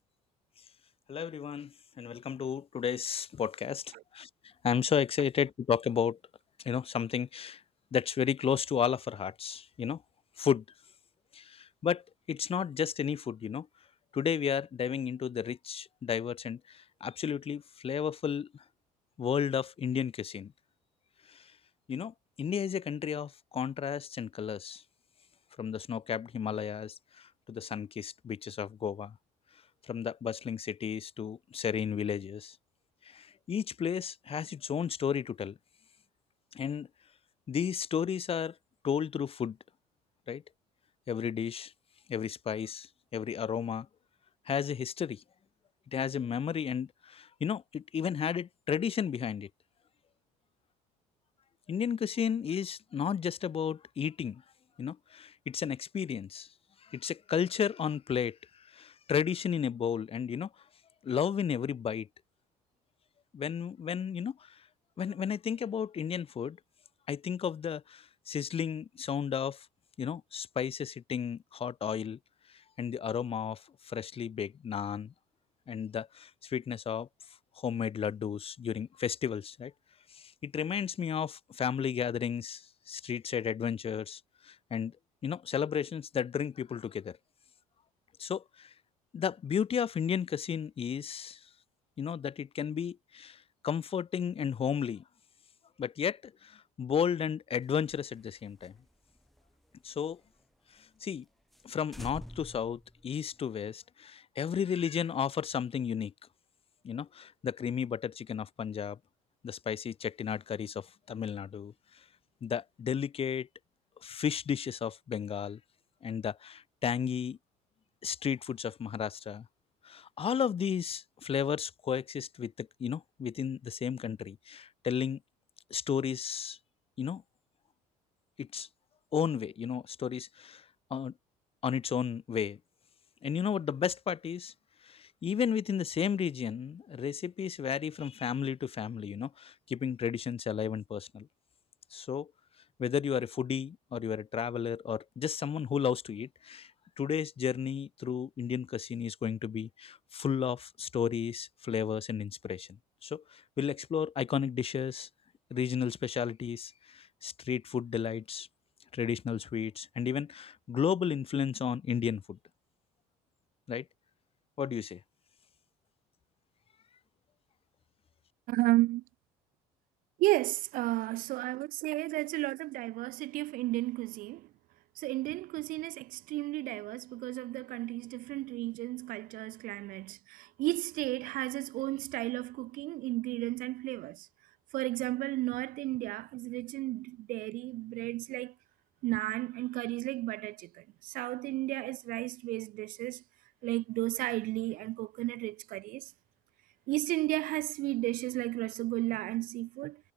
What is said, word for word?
Hello, everyone, and welcome to today's podcast. I'm so excited to talk about you know something that's very close to all of our hearts. You know, food. But it's not just any food. You know, today we are diving into the rich, diverse, and absolutely flavorful world of Indian cuisine. You know, India is a country of contrasts and colors, from the snow-capped Himalayas to the sun-kissed beaches of Goa, from the bustling cities to serene villages. Each place has its own story to tell, and these stories are told through food, right? Every dish, every spice, every aroma has a history. It has a memory, and you know it even had a tradition behind it. Indian cuisine is not just about eating, you know it's an experience. It's a culture on plate, tradition in a bowl, and you know love in every bite. When when you know when when I think about Indian food, I think of the sizzling sound of you know spices hitting hot oil, and the aroma of freshly baked naan, and the sweetness of homemade laddus during festivals, right? It reminds me of family gatherings, street side adventures, and you know celebrations that bring people together. So the beauty of Indian cuisine is you know that it can be comforting and homely, but yet bold and adventurous at the same time. So, see, from north to south, east to west, every religion offers something unique. You know, the creamy butter chicken of Punjab, the spicy chettinad curries of Tamil Nadu, the delicate fish dishes of Bengal, and the tangy street foods of Maharashtra. All of these flavors coexist with the you know within the same country, telling stories you know its own way. You know stories on, on its own way. And you know what the best part is? Even within the same region, recipes vary from family to family, you know keeping traditions alive and personal. So whether you are a foodie, or you are a traveler, or just someone who loves to eat, today's journey through Indian cuisine is going to be full of stories, flavors, and inspiration. So we'll explore iconic dishes, regional specialities, street food delights, traditional sweets, and even global influence on Indian food. Right? What do you say? Um, yes, uh, so I would say there's a lot of diversity of Indian cuisine. So Indian cuisine is extremely diverse because of the country's different regions, cultures, climates. Each state has its own style of cooking, ingredients, and flavors. For example, North India is rich in dairy, breads like naan, and curries like butter chicken. South India is rice-based dishes like dosa idli and coconut-rich curries. East India has sweet dishes like rasagulla and seafood.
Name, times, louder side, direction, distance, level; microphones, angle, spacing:
voice 1, 1.1-6.2 6.6-7.6 7.9-10.0 10.4-10.6 11.3-13.7 14.1-18.5 19.2-20.5 21.3-21.5 21.9-24.8 25.6-29.1 29.9-32.6 33.0-35.6 36.5-36.9 37.5-38.5 38.8-39.6 40.3-40.4 41.1-41.7 42.1-43.9 44.5-45.2 45.9-49.5 51.7-54.4 54.8-56.5 56.8-58.4 58.7-60.5 61.0-62.1 63.3-64.6 65.0-66.6 67.1-69.7 70.0-72.2 72.8-75.1 75.7-77.1 77.6-79.7 80.1-84.9 85.2-87.2 88.2-88.7 89.1-91.4 92.0-95.0 95.8-98.7 99.8-100.2 101.0-101.2 101.6-106.1 106.8-109.0 109.4-111.7 112.4-113.5 114.0-115.6 116.0-117.4 118.0-119.4 119.8-125.2 125.7-126.6 127.0-127.2 128.4-128.7 129.1-130.6 130.9-131.1 131.6-132.6 133.2-134.5 134.8-141.3 141.9-142.3 142.8-146.7 147.0-152.7 153.0-155.1 155.5-158.5 158.9-162.4 163.7-163.8 164.6-165.0, left 7 dB, 40° left, 3.1 m, -33 dB
sound 1, 97.6-100.4 100.7-100.8 101.2-101.3 101.5-101.7 101.9-103.6, equal, ahead, 7.2 m, -49 dB
voice 2, 168.5-169.0 170.2-174.5 175.0-184.3 184.7-188.5 189.0-193.2 193.6-196.1 196.9-200.0, right 18 dB, 70° right, 1.1 m, -33 dB
supercardioid pair, 95°, 15 cm